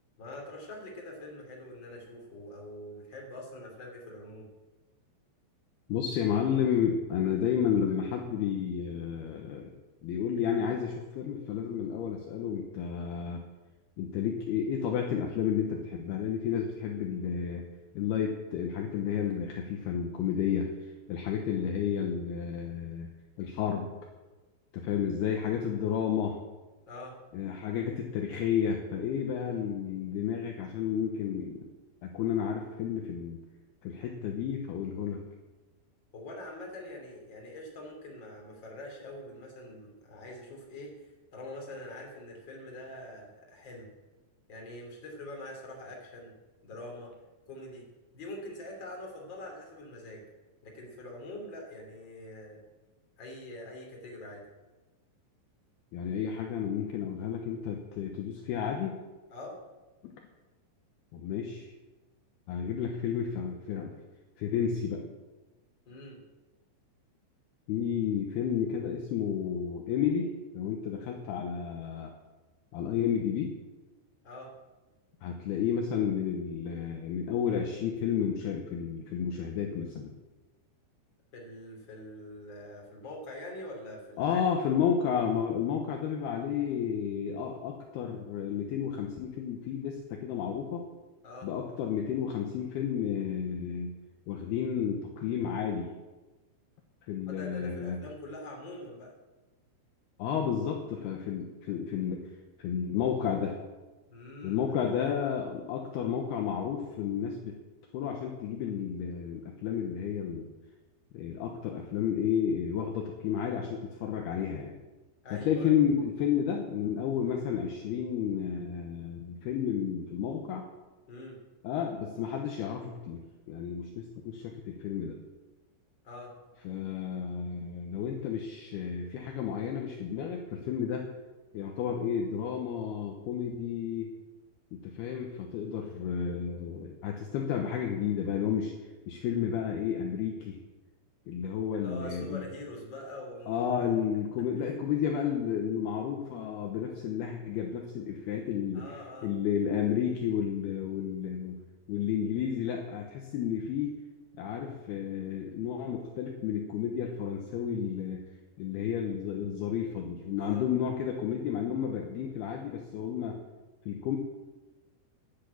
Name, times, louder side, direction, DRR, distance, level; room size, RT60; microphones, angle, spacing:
voice 1, 0.2-4.5 26.9-27.2 36.1-40.9 41.3-43.9 44.5-46.3 46.6-47.1 47.5-47.9 48.1-50.2 50.6-52.6 53.2-54.5 59.3-59.6 65.9-66.2 74.2-74.5 81.3-84.6 91.2-91.5 97.3-99.1 104.1-104.6 105.0-105.1 115.2-115.8 121.1-121.4 126.0-126.4 141.7-143.6 144.6-144.8 148.7-149.3 160.4-160.6, left 1 dB, 30° left, -1 dB, 3.1 m, -44 dB
voice 2, 5.9-9.7 10.0-13.4 14.0-17.6 17.9-20.7 21.1-23.1 23.4-23.9 24.7-26.4 27.3-31.7 32.0-33.4 33.8-35.2 55.9-59.0 60.0-60.1 61.1-61.7 62.5-63.9 64.4-65.1 67.7-72.1 72.7-73.5 75.2-80.1 84.2-90.8 91.4-93.9 94.3-95.9 97.1-98.0 100.2-102.3 102.6-103.6 104.4-107.6 107.9-110.5 111.1-114.8 115.3-120.7 121.6-123.2 123.5-125.2 126.6-131.1 131.5-134.1 134.7-138.7 139.1-140.6 141.3-142.5 143.5-151.6 151.9-154.0 154.4-158.2 158.6-163.4 163.9-164.2, left 8 dB, 70° left, 2 dB, 2.7 m, -31 dB
10.0 x 10.0 x 8.3 m, 1.2 s
omnidirectional pair, 5.3 m